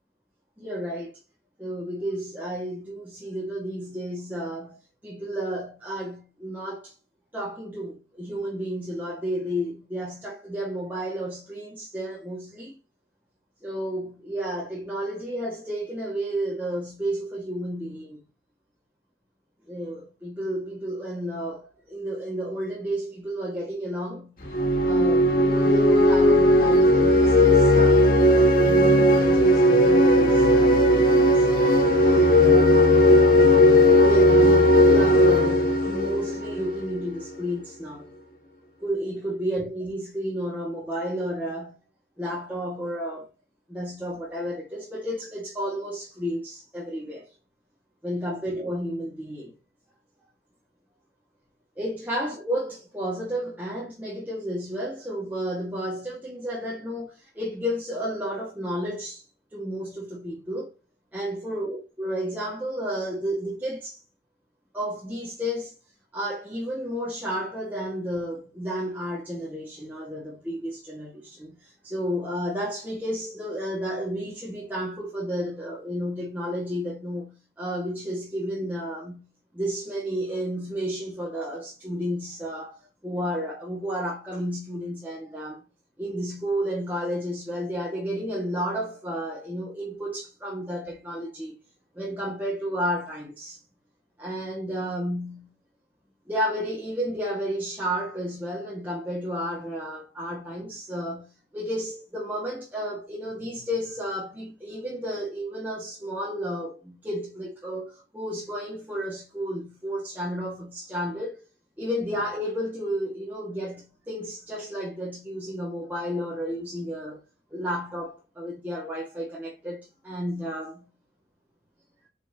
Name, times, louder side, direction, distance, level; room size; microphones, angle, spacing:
voice 1, 0.6-1.1 1.6-6.9 7.3-12.8 13.6-18.2 19.7-24.4 24.8-31.5 32.0-32.8 34.0-38.1 38.8-41.8 42.2-43.3 43.7-47.3 48.0-49.5 51.8-59.2 59.5-60.7 61.1-64.0 64.7-65.7 66.1-79.2 79.5-85.6 86.0-91.6 91.9-93.6 94.2-95.5 96.3-111.4 111.8-117.2 117.5-120.9, equal, 10° right, 1.9 m, -32 dB
sound 1, 24.4-37.1, left 1 dB, 50° left, 2.8 m, -17 dB
9.9 x 5.6 x 2.9 m
head